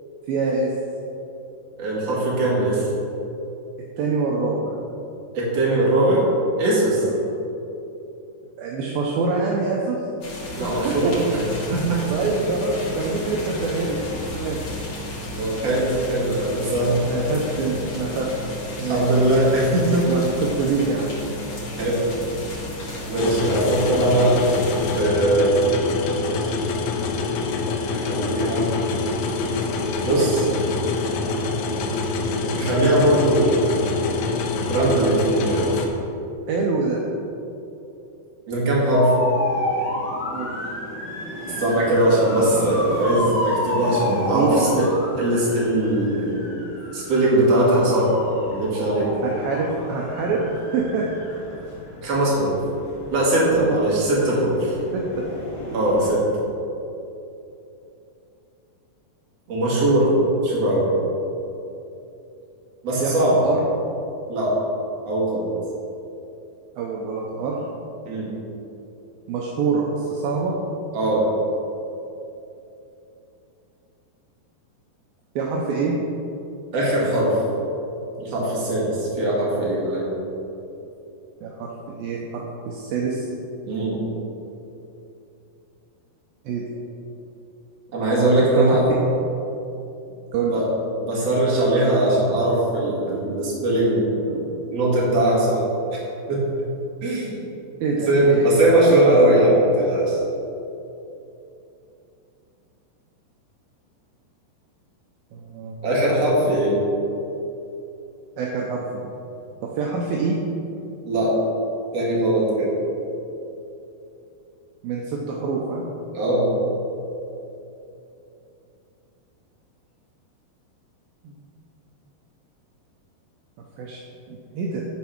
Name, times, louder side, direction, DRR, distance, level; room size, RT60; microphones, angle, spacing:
voice 1, 0.3-0.7 4.0-4.8 7.0-7.2 8.6-10.1 10.6-11.2 12.1-14.6 17.0-18.3 18.8-19.1 20.1-21.1 36.5-37.0 40.3-40.6 44.3-44.9 49.2-51.1 53.6-53.8 54.9-55.2 63.0-63.6 66.8-67.6 69.3-70.6 75.4-76.0 81.4-83.3 86.5-86.6 88.6-88.7 90.3-90.5 97.8-98.5 105.3-105.8 108.4-109.1 109.6-110.4 114.8-115.9 121.2-121.4 123.8-124.0 124.3-124.8, right 4 dB, 75° right, -2 dB, 2.4 m, -25 dB
voice 2, 1.8-2.9 5.3-6.2 6.6-7.1 10.5-11.4 11.7-12.2 15.4-17.0 18.8-20.1 21.8-22.0 23.1-24.4 24.9-25.6 27.9-28.7 30.0-30.5 32.5-33.6 34.6-35.7 38.5-39.1 41.6-44.9 45.2-46.6 46.9-48.1 48.5-49.1 52.0-52.6 53.1-54.8 55.7-56.2 59.5-60.1 60.4-60.9 62.8-63.5 64.3-64.5 65.0-65.5 68.0-68.3 70.9-71.3 76.7-77.4 78.2-80.1 83.6-84.0 87.9-88.9 90.5-90.7 91.0-95.6 96.3-96.4 97.0-97.4 98.1-100.2 105.8-106.8 111.0-111.3 111.9-112.7 116.1-116.6, right 1 dB, 45° right, -6 dB, 3.0 m, -20 dB
sound 1, 10.2-25.0, left 2 dB, 50° left, 3.5 m, -33 dB
sound 2, 23.2-35.9, left 3 dB, 85° left, 3.0 m, -25 dB
sound 3, 38.9-56.1, left 1 dB, 25° left, 0.9 m, -31 dB
11.5 x 4.7 x 5.9 m, 2.8 s
omnidirectional pair, 4.7 m